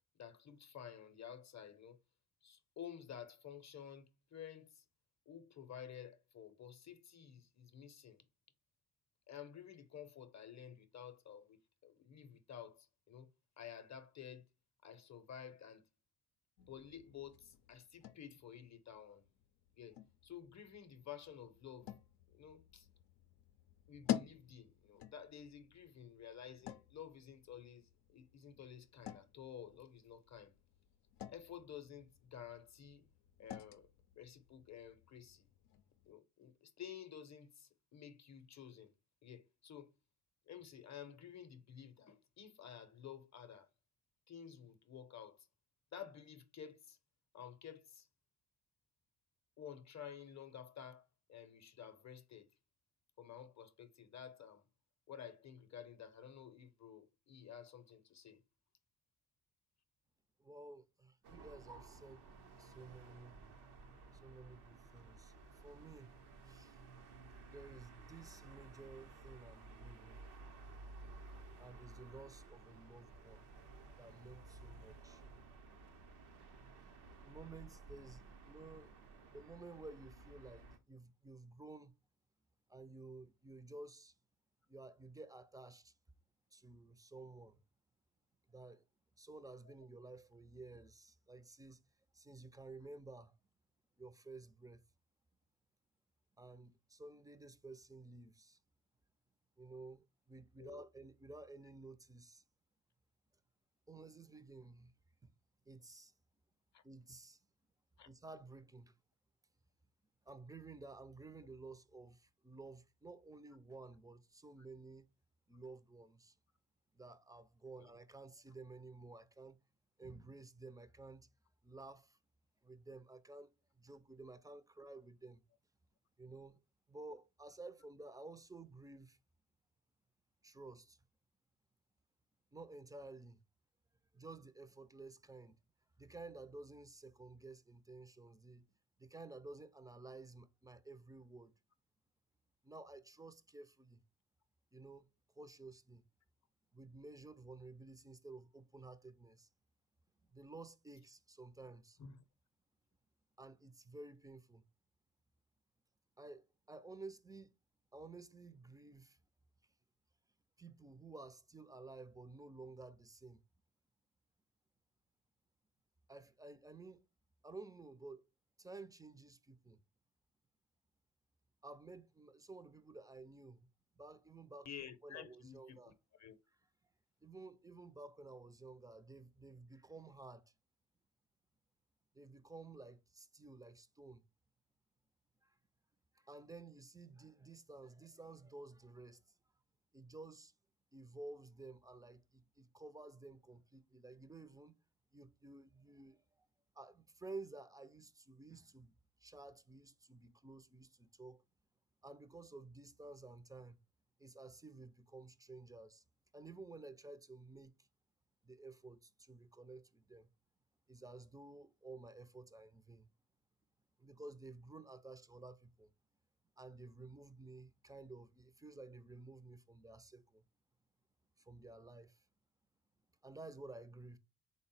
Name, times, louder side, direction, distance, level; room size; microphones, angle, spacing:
voice 1, 0.1-2.0 2.4-4.8 5.3-8.2 9.3-14.5 14.8-15.9 16.7-19.2 19.7-21.9 22.3-22.9 23.9-30.5 31.3-33.1 33.4-33.9 34.2-35.5 36.1-38.9 39.2-39.9 40.5-43.7 44.3-45.5 45.9-47.0 47.3-48.1 49.6-52.5 53.2-54.7 55.1-58.4 100.6-100.8 106.7-106.8 108.0-108.1 117.8-117.9 152.0-152.2 174.6-176.4, left 9 dB, 45° left, 0.7 m, -52 dB
sound 1, 16.6-36.1, left 12 dB, 85° left, 0.5 m, -50 dB
voice 2, 60.4-62.2 62.6-63.4 64.2-66.1 66.4-66.8 67.4-70.2 71.6-73.5 74.0-75.2 77.2-78.9 79.3-81.9 82.7-84.1 84.7-85.9 86.5-87.6 88.5-88.8 89.2-91.8 92.1-93.4 94.0-94.8 96.4-98.6 99.6-102.4 103.9-104.9 105.2-105.3 105.7-106.1 106.8-107.4 108.1-108.9 110.3-115.1 115.5-116.4 116.9-119.6 120.0-121.3 121.6-122.2 122.6-125.4 126.2-126.6 126.9-129.2 130.4-131.0 132.5-133.4 134.1-135.6 136.0-138.6 139.0-141.5 142.6-144.0 144.7-145.1 145.4-146.0 146.7-149.5 150.3-152.0 153.4-154.6 156.2-157.5 157.9-159.2 160.6-163.4 166.1-167.1 167.4-168.2 168.6-169.8 171.6-173.7 174.0-174.7 175.0-175.9 177.2-180.5 182.1-184.2 185.4-185.6 186.1-189.2 189.9-190.5 190.9-194.8 195.1-196.5 196.8-198.9 199.2-201.4 202.0-203.8 204.2-206.0 206.3-207.9 208.4-210.3 210.9-213.1 214.0-215.9 216.6-220.4 221.4-222.3 223.2-224.2, right 3 dB, 10° right, 0.3 m, -54 dB
sound 2, 61.2-80.8, right 3 dB, 90° right, 0.7 m, -56 dB
3.6 x 2.1 x 4.0 m
supercardioid pair, 55°, 40 cm